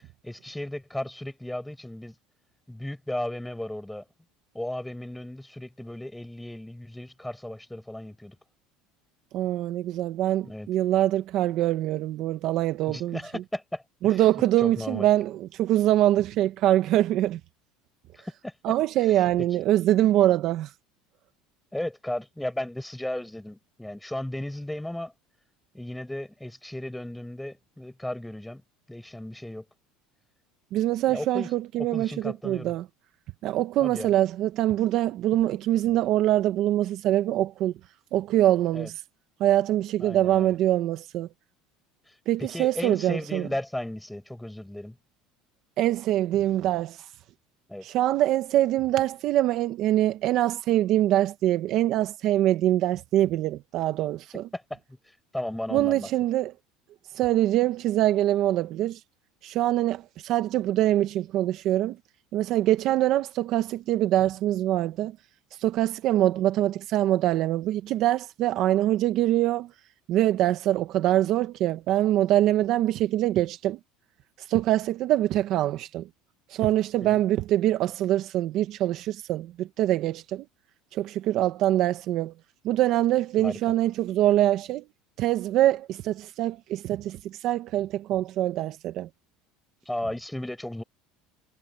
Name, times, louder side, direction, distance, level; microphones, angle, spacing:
voice 1, 0.2-2.1 2.7-4.0 4.5-8.4 10.4-10.7 12.9-15.1 18.1-18.5 19.5-19.6 21.7-25.1 25.7-28.6 28.9-29.6 31.1-32.7 33.8-34.1 38.7-38.9 40.0-40.5 42.1-45.0 47.7-47.8 54.3-54.8 55.1-56.1 77.0-77.2 83.4-83.6 89.8-90.8, left 1 dB, 5° left, 4.7 m, -35 dB
voice 2, 9.3-13.2 14.0-17.4 18.6-20.7 30.7-32.8 33.4-37.7 38.1-38.9 39.4-41.3 42.3-43.5 45.8-47.0 47.8-54.4 55.7-56.5 57.1-59.0 59.4-62.0 62.3-65.1 65.6-69.7 70.1-73.8 74.5-76.1 76.5-80.4 80.9-82.3 82.6-84.8 85.2-89.1, right 13 dB, 50° right, 0.8 m, -24 dB
cardioid pair, 150°, 0 cm